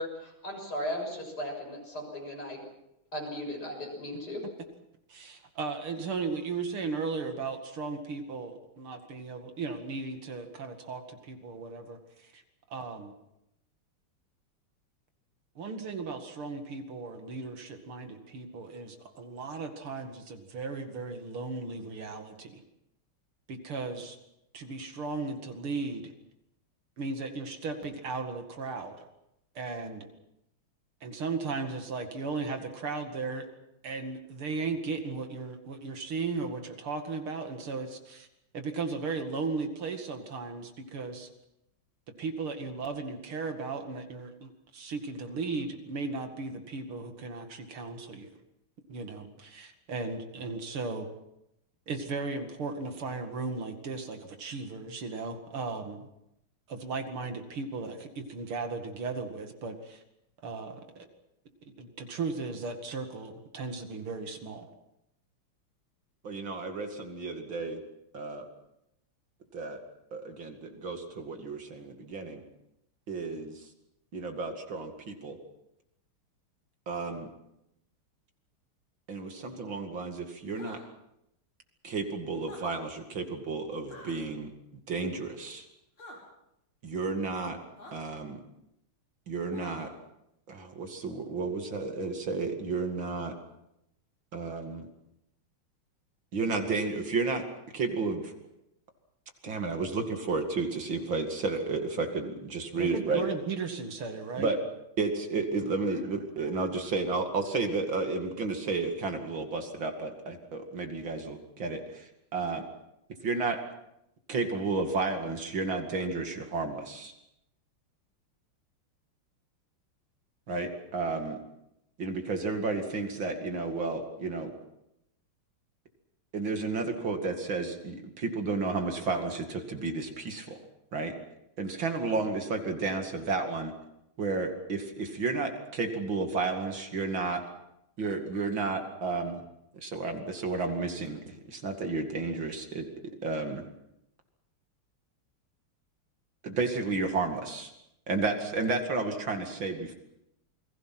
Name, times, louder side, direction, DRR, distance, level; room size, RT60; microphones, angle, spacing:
voice 1, 0.0-2.6 3.1-4.4, equal, 45° left, 2 dB, 7.1 m, -36 dB
voice 2, 5.1-12.4 12.7-13.1 15.6-22.6 23.5-24.2 24.5-26.1 27.0-29.0 29.5-30.1 31.0-33.5 33.8-38.3 38.5-41.3 42.2-48.4 48.9-51.1 51.9-56.1 56.7-60.0 60.4-61.1 61.8-64.7 102.8-104.5, right 4 dB, 75° right, 6 dB, 3.0 m, -36 dB
voice 3, 66.2-67.8 68.1-68.4 69.5-69.8 70.1-72.4 73.1-73.6 74.1-75.4 76.9-77.3 79.1-80.8 81.8-84.5 84.9-85.7 86.8-87.6 87.9-88.4 89.3-89.9 90.5-93.3 94.3-94.9 96.3-97.4 97.7-98.3 99.4-103.3 104.4-104.6 105.0-112.6 113.2-113.6 114.3-117.1 120.5-121.4 122.0-124.5 126.3-130.6 130.9-131.1 131.6-133.7 134.2-137.4 138.0-139.4 139.8-142.9 143.2-143.7 146.4-147.7 148.1-149.9, right 3 dB, 60° right, 4 dB, 3.0 m, -32 dB
sound 1, 80.5-80.8 82.4-82.6 83.9-84.2 86.0-86.2 87.8-87.9 89.5-90.0, left 1 dB, 70° left, 7.0 m, -47 dB
28.5 x 21.0 x 6.0 m, 0.84 s
omnidirectional pair, 2.4 m